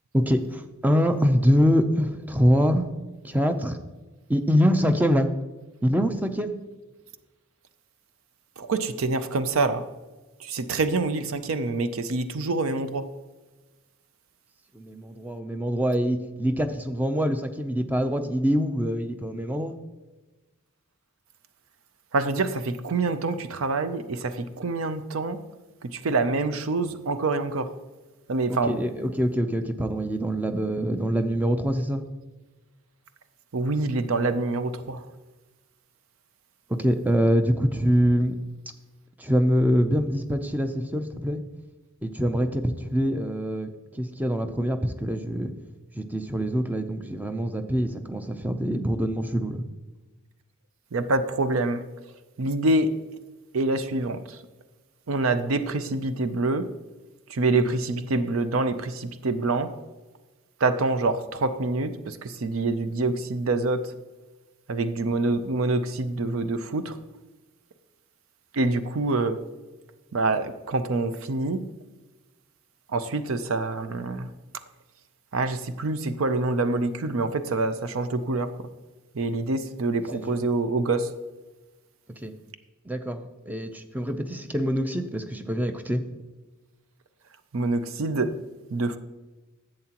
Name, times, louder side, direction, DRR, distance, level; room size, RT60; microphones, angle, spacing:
voice 1, 0.1-2.9 3.2-3.8 4.3-5.3 5.8-6.5 14.7-19.8 28.7-32.0 36.7-38.3 39.2-41.4 42.0-45.5 45.9-49.6 80.1-80.4 82.2-82.3 82.9-86.0, equal, 10° right, 8 dB, 0.5 m, -24 dB
voice 2, 8.6-9.9 10.4-13.1 22.1-25.4 25.8-27.7 28.3-29.1 33.5-35.0 50.9-51.9 52.4-52.9 53.5-54.4 55.1-56.7 57.3-59.7 60.6-63.9 64.7-67.0 68.5-69.4 70.1-71.6 72.9-74.3 75.3-78.5 79.1-81.1 87.5-88.4 88.7-89.0, right 3 dB, 75° right, 11 dB, 0.6 m, -26 dB
11.0 x 7.7 x 2.9 m, 1.2 s
head